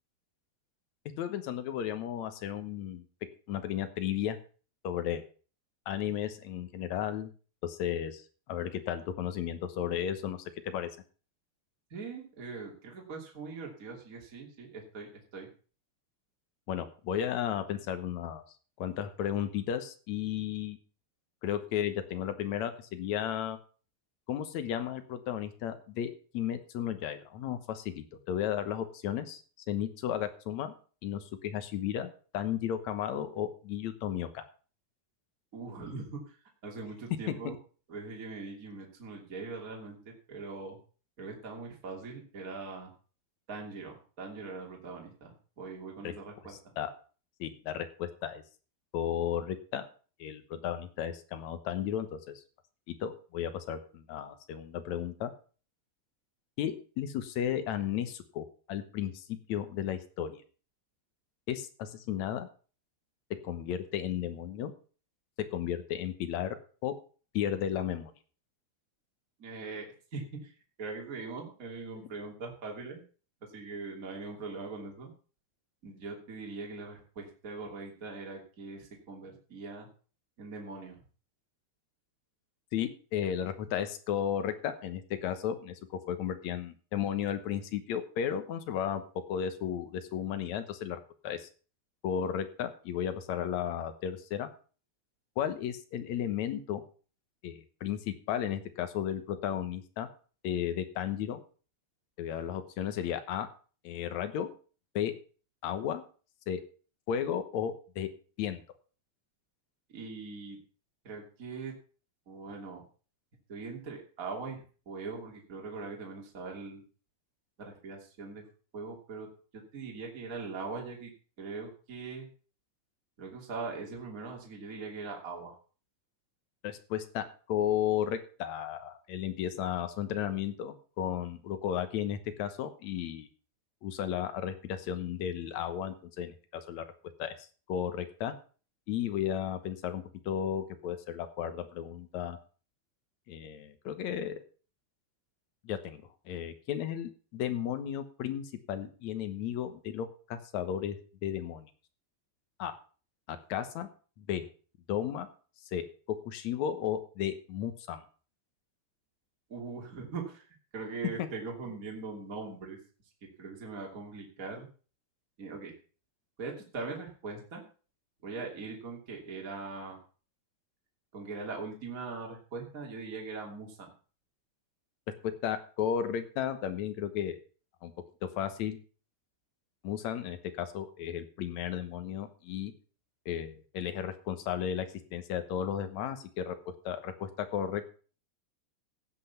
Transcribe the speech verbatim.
Estuve pensando que podríamos hacer un pe- una pequeña trivia sobre animes en general. Entonces, a ver qué tal tus conocimientos sobre eso, no sé qué te parece. Sí, eh, creo que puede ser muy divertido, así que sí, sí, estoy, estoy. Bueno, voy a pensar unas cuantas preguntitas y creo que ya tengo la primera, que sería, ¿cómo se llama el protagonista de Kimetsu no Yaiba? Uno facilito. Te voy a dar las opciones: Zenitsu Agatsuma, Inosuke Hashibira, Tanjiro Kamado o Giyu Tomioka. Uh, hace mucho tiempo, desde que me vi Kimetsu no Yaiba realmente, pero creo que estaba muy fácil, era Tanjiro, Tanjiro era el protagonista. Voy, voy con esa respuesta. Respuesta, sí, la respuesta es correcta. El protagonista es Kamado Tanjiro, entonces, facilito. Voy a pasar a la segunda pregunta. ¿Qué le sucede a Nezuko al principio de la historia? ¿Es asesinada? ¿Se convierte en demonio? ¿Se convierte en pilar o pierde la memoria? Eh, creo que seguimos eh, con preguntas fáciles, así que no hay ningún problema con eso. Yo te diría que la respuesta correcta era que se convertía en demonio. Sí, eh, la respuesta es correcta. En este caso, Nezuko fue convertida en demonio al principio, pero conservaba un poco de su, de su humanidad. Entonces la respuesta es correcta. Y voy a pasar a la tercera. ¿Cuál es el elemento eh, principal, en este caso, del protagonista eh, de Tanjiro? Te voy a dar las opciones. Sería A, eh, rayo; B, agua; C, fuego o D, viento. Y creo que, bueno, estoy entre agua y fuego, porque creo recordar que también usaba el- la respiración de fuego, pero yo te diría que era el agua, ya que creo que, creo que usaba ese primero, así que yo diría que era agua. Respuesta correcta. Él empieza su entrenamiento con Urokodaki en este caso y usa la respiración del agua. Entonces, en este caso, la respuesta es correcta. Y voy a pensar un poquito que puede ser la cuarta pregunta. Eh, creo que ya tengo. Eh, ¿quién es el demonio principal y enemigo de los cazadores de demonios? A, Akasa; B, Doma; C, Kokushibo o D, Musam. Uh, creo que estoy confundiendo nombres, así que creo que se me va a complicar. Eh, ok, voy a chutar mi respuesta. Voy a ir con que era, con que era la última respuesta. Yo diría que era Musa. Respuesta correcta, también creo que un poquito fácil. Musan, en este caso, es el primer demonio y eh, él es el responsable de la existencia de todos los demás, así que respuesta, respuesta correcta.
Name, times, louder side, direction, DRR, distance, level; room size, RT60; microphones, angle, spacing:
voice 1, 1.2-3.1 3.5-4.4 4.8-5.2 5.9-7.3 7.6-8.2 8.5-10.9 16.7-18.4 18.8-20.8 21.4-23.6 24.3-29.4 29.7-30.7 31.0-34.5 46.0-46.1 46.5-46.9 47.4-48.4 48.9-49.9 50.2-52.3 53.0-55.3 56.6-59.2 59.5-60.4 61.5-62.5 63.3-64.7 65.5-66.6 66.8-66.9 67.3-68.1 82.7-85.7 86.1-89.0 89.3-91.5 92.0-94.5 95.4-96.8 97.4-100.1 100.4-101.4 102.2-103.5 103.8-104.5 105.0-105.1 105.6-106.0 106.5-106.6 107.1-108.1 108.4-108.6 126.6-133.3 133.8-136.8 137.2-138.3 138.9-142.4 143.3-144.4 145.6-151.0 151.2-151.7 152.6-152.8 153.3-153.9 154.2-154.5 154.9-155.3 155.7-158.0 161.2-161.3 175.2-177.4 177.8-177.9 178.2-178.8 179.8-182.7 183.3-187.9, left 9 dB, 70° left, 9 dB, 1.8 m, -34 dB
voice 2, 11.9-15.5 35.5-36.4 36.6-37.5 37.9-40.8 41.2-42.9 43.5-46.6 69.4-70.5 70.8-73.0 73.5-75.1 75.8-79.9 80.4-81.0 109.9-110.6 111.0-111.7 112.3-112.8 113.5-116.8 117.6-118.4 118.7-119.3 119.7-121.1 121.4-122.3 123.2-125.6 159.5-160.5 160.7-162.8 163.4-164.7 165.4-165.7 166.4-167.6 168.2-170.0 171.1-173.9, right 4 dB, 25° right, 0 dB, 2.7 m, -41 dB
16.5 x 6.3 x 5.8 m, 0.39 s
omnidirectional pair, 4.7 m